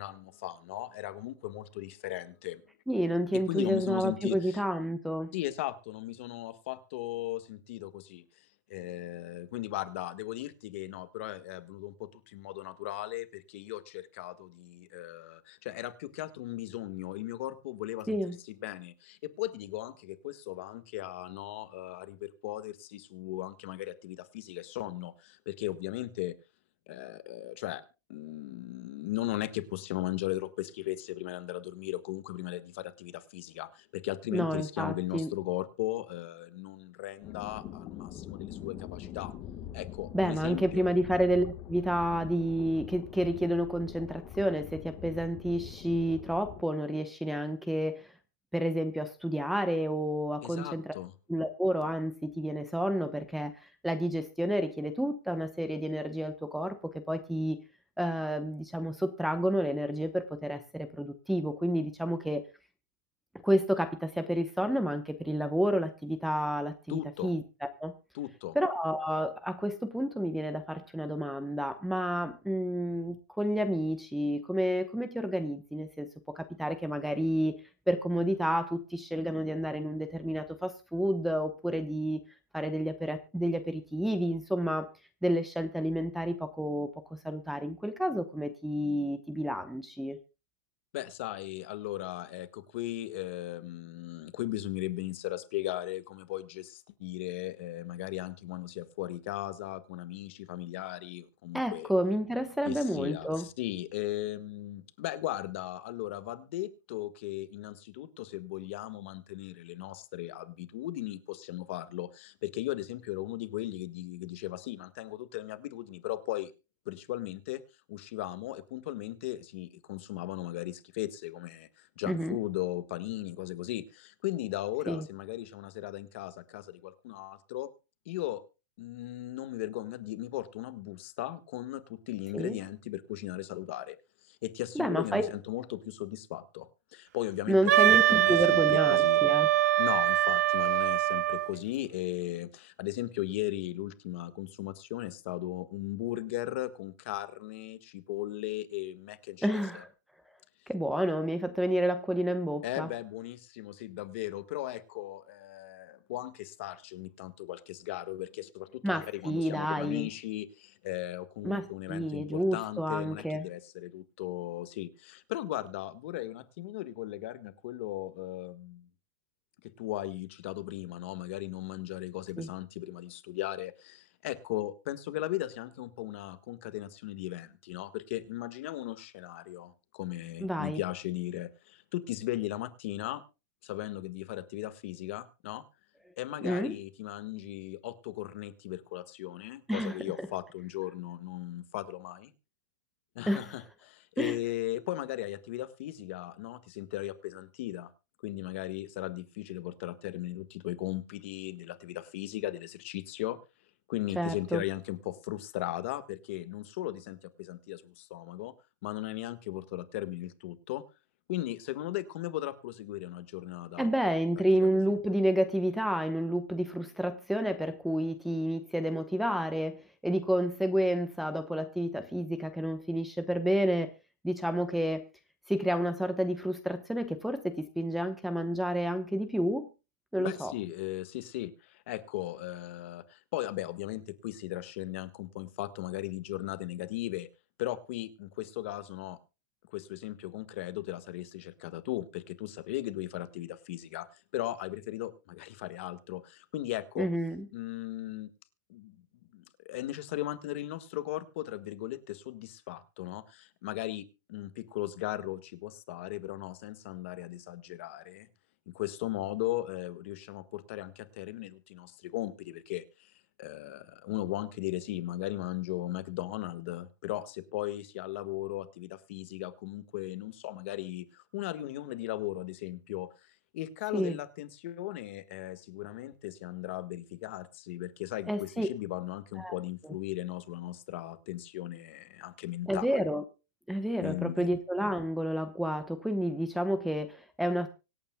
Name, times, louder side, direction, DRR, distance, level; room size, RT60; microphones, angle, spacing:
voice 1, 0.0-2.6 3.3-4.6 5.3-8.2 8.7-18.2 18.5-26.3 26.9-27.8 28.1-39.3 39.7-40.9 50.4-51.1 66.9-67.3 68.1-68.6 90.9-101.9 102.6-116.5 116.8-117.6 117.9-127.7 128.0-128.4 128.8-134.0 134.3-139.2 139.8-149.8 152.6-168.9 169.6-183.2 183.6-185.6 186.2-192.3 193.1-197.9 198.2-203.4 203.9-208.5 208.8-210.8 211.3-213.9 214.6-214.8 230.2-237.3 237.6-239.2 239.7-244.1 244.3-247.1 247.5-248.3 248.7-249.0 249.3-258.3 258.7-263.1 263.4-273.1 273.5-283.0 284.0-284.5, left 15 dB, 45° left, 12 dB, 1.6 m, -37 dB
voice 2, 2.9-5.3 18.1-18.4 34.3-35.3 40.1-48.1 48.5-50.9 51.3-57.6 58.0-62.4 63.4-67.4 67.8-68.0 68.5-77.6 77.9-82.2 82.5-84.9 85.2-86.9 87.2-90.2 101.5-103.5 122.1-122.4 124.9-125.1 132.3-132.6 134.7-135.2 137.5-139.5 149.4-149.9 150.7-152.9 158.8-160.1 161.4-163.5 172.4-172.5 180.4-180.8 186.4-186.8 189.7-190.3 193.3-193.5 194.2-194.4 204.2-204.6 213.8-223.9 224.2-225.1 225.5-229.7 230.1-230.5 247.0-247.5 273.9-274.2 278.3-278.7 279.4-279.5 279.8-279.9 282.7-283.2 283.7-287.7, equal, ahead, 9 dB, 0.9 m, -30 dB
sound 1, 37.2-46.6, left 11 dB, 20° left, 1.3 m, -44 dB
Wind instrument woodwind instrument, 137.7-141.5, right 13 dB, 55° right, 0.6 m, -23 dB
25.5 x 8.7 x 2.2 m, 0.29 s
supercardioid pair, 175°, 10 cm